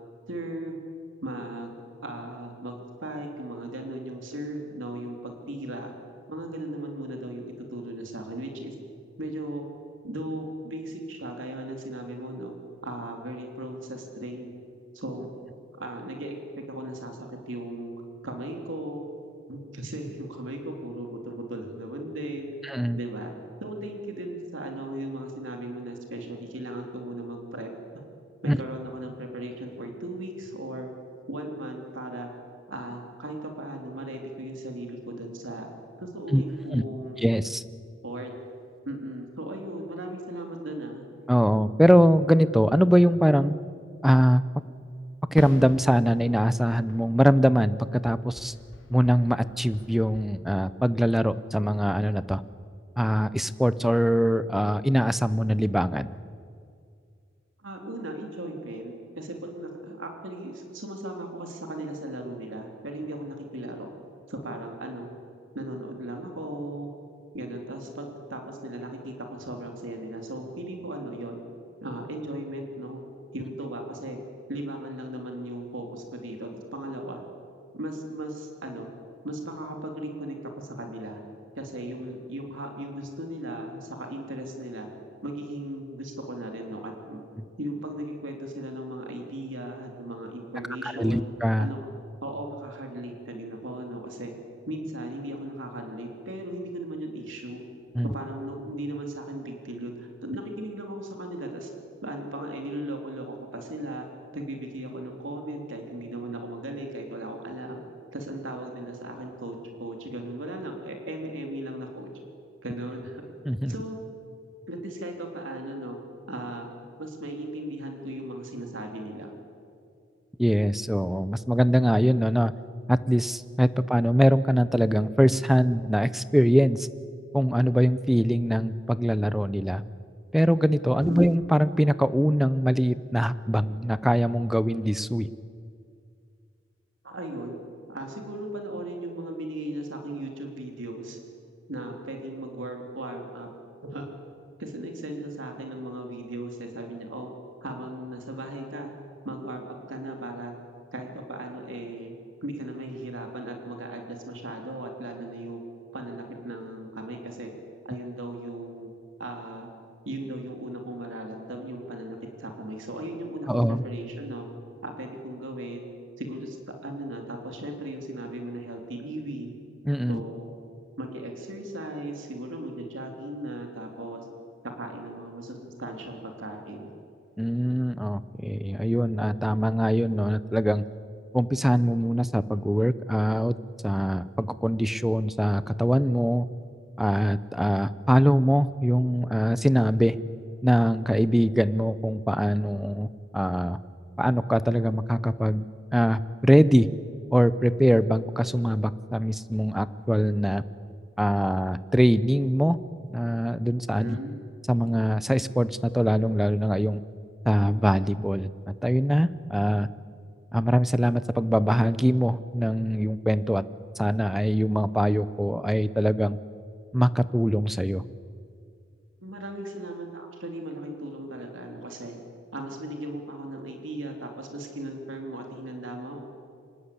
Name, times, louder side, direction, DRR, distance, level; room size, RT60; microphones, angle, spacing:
voice 1, 0.3-0.8 1.2-1.7 2.0-2.7 3.0-5.9 6.3-8.7 9.2-9.6 10.0-12.5 12.8-14.5 14.9-15.3 15.7-17.9 18.2-19.0 19.5-22.6 22.9-23.3 23.6-27.7 28.4-30.9 31.3-32.3 32.7-35.7 36.0-37.2 38.0-38.3 38.8-41.0 57.6-63.9 64.3-65.1 65.5-66.9 67.3-71.4 71.8-73.0 73.3-74.2 74.5-77.2 77.7-78.9 79.2-81.2 81.5-84.9 85.2-87.2 87.6-91.2 91.6-91.8 92.2-94.3 94.7-97.6 98.1-101.7 102.0-104.1 104.3-107.8 108.1-112.1 112.6-113.3 113.7-114.0 114.7-116.0 116.3-116.7 117.0-119.3 130.9-131.2 137.0-137.5 137.9-141.2 141.7-143.5 143.8-144.1 144.6-147.3 147.6-148.9 149.2-150.5 150.9-152.1 152.4-155.6 155.9-157.5 157.8-158.9 159.2-159.7 160.0-164.5 164.8-165.8 166.2-166.6 166.8-169.5 170.1-170.5 171.0-174.3 174.8-176.9 204.0-204.3 219.2-222.2 222.5-226.3, right 1 dB, 85° right, 3 dB, 3.1 m, -37 dB
voice 2, 22.6-23.0 28.5-28.6 36.3-36.4 36.7-36.8 37.2-37.6 41.3-43.6 44.0-44.4 45.3-48.5 48.9-52.4 53.0-56.1 87.4-87.5 90.8-91.7 97.9-98.1 113.5-113.7 120.4-122.5 122.9-126.9 127.3-129.8 130.3-135.3 163.5-163.8 169.8-170.2 177.4-180.8 181.3-183.5 183.8-186.5 187.0-190.1 190.6-193.1 193.3-193.8 194.2-195.6 195.9-196.9 197.3-200.6 201.2-202.8 203.1-204.2 204.7-207.0 207.4-208.5 208.8-209.9 210.5-213.6 214.0-216.4 216.9-218.0, equal, ahead, 14 dB, 0.6 m, -23 dB
Fireworks, 45.4-48.0 48.3-50.3, left 1 dB, 80° left, 2.5 m, -42 dB
26.0 x 20.0 x 8.5 m, 2.3 s
head